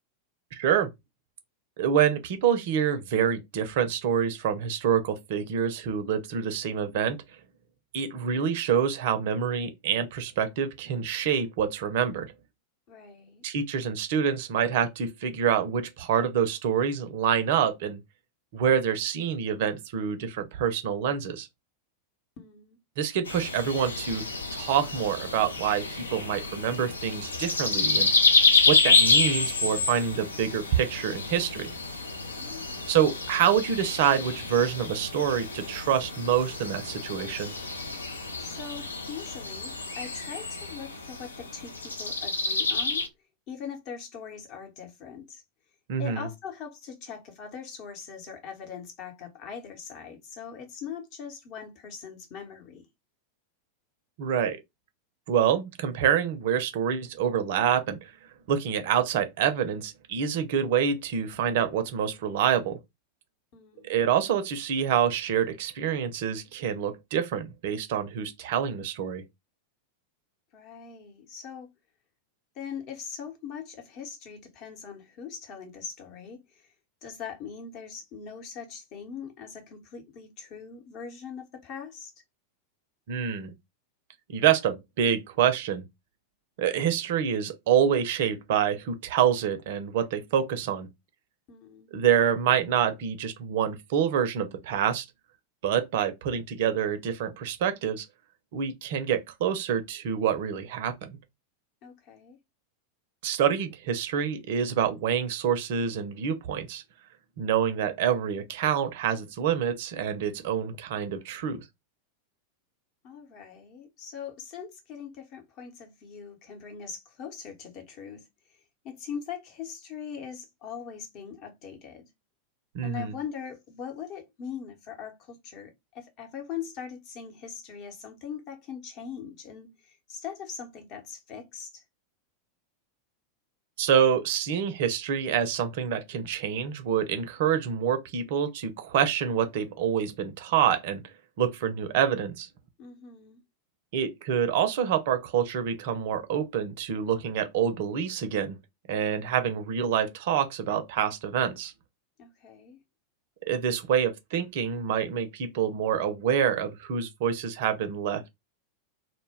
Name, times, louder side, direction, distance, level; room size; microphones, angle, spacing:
voice 1, 0.5-0.9 1.8-7.2 7.9-12.3 13.4-18.0 18.5-21.5 23.0-24.2 24.5-28.1 28.7-31.7 32.9-37.5 45.9-46.3 54.2-54.6 55.3-58.1 58.5-62.8 63.8-69.2 83.1-83.5 84.3-85.8 86.6-90.9 91.9-95.0 95.6-98.0 98.5-101.2 103.2-106.8 107.4-111.7 122.7-123.1 133.8-141.0 141.4-142.5 143.9-148.6 148.9-151.7 153.5-158.3, right 8 dB, 50° right, 0.5 m, -26 dB
voice 2, 12.9-13.4 22.4-22.8 32.4-32.8 38.4-43.0 43.5-45.4 46.0-52.9 63.5-64.0 70.5-71.7 72.6-76.7 77.0-82.1 91.5-91.9 101.8-102.4 113.0-118.2 118.8-122.1 122.8-131.8 142.8-143.4 152.2-152.8, left 7 dB, 40° left, 0.8 m, -41 dB
sound 1, 23.3-43.1, left 3 dB, 75° left, 0.5 m, -28 dB
2.1 x 2.1 x 3.3 m
figure-of-eight pair, 90°, 0 cm